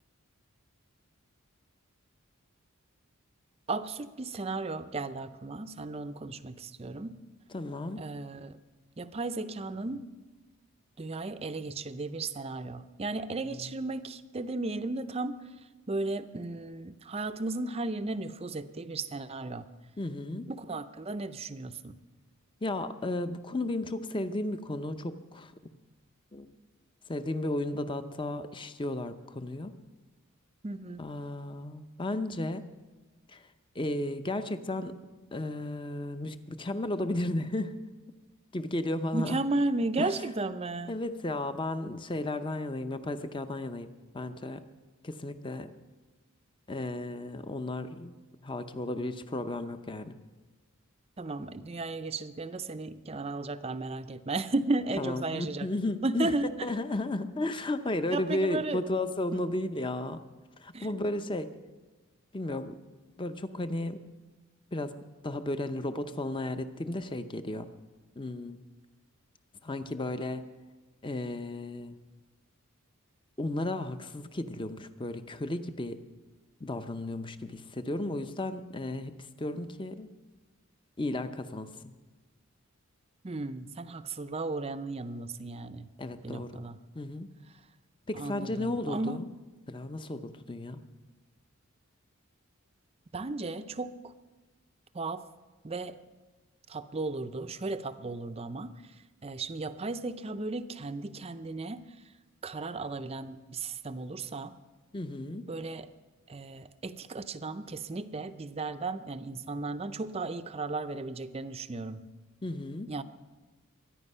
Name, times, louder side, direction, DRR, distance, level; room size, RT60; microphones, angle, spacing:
voice 1, 3.7-7.2 8.0-8.6 9.0-10.0 11.0-15.4 15.9-19.7 20.5-22.0 30.6-31.0 39.1-41.0 51.2-55.7 56.0-56.5 58.1-58.8 59.3-59.4 60.7-60.9 83.2-85.9 86.2-86.8 88.1-89.2 93.1-94.1 94.9-95.2 95.6-96.0 96.7-98.8 99.2-101.9 102.4-104.6 105.5-105.9 106.3-112.1 112.9-113.0, right 3 dB, 25° right, 11 dB, 0.5 m, -35 dB
voice 2, 7.5-8.0 13.5-13.7 20.0-20.5 22.6-25.5 26.3-26.5 27.1-29.7 31.0-32.7 33.3-33.4 33.7-35.0 35.3-37.7 38.5-39.4 40.0-40.1 40.9-43.9 44.1-44.6 45.0-45.7 46.7-48.1 48.4-50.1 55.0-56.3 56.6-60.2 60.6-61.5 62.3-62.8 63.2-64.0 64.7-64.9 65.2-67.7 68.2-68.6 69.6-70.5 71.0-71.9 73.4-76.0 76.6-80.1 81.0-81.9 86.0-86.6 86.9-87.3 88.1-89.3 89.7-90.8 104.9-105.5 112.4-112.9, left 2 dB, 20° left, 10 dB, 0.6 m, -34 dB
23.0 x 10.0 x 5.5 m, 1.3 s
head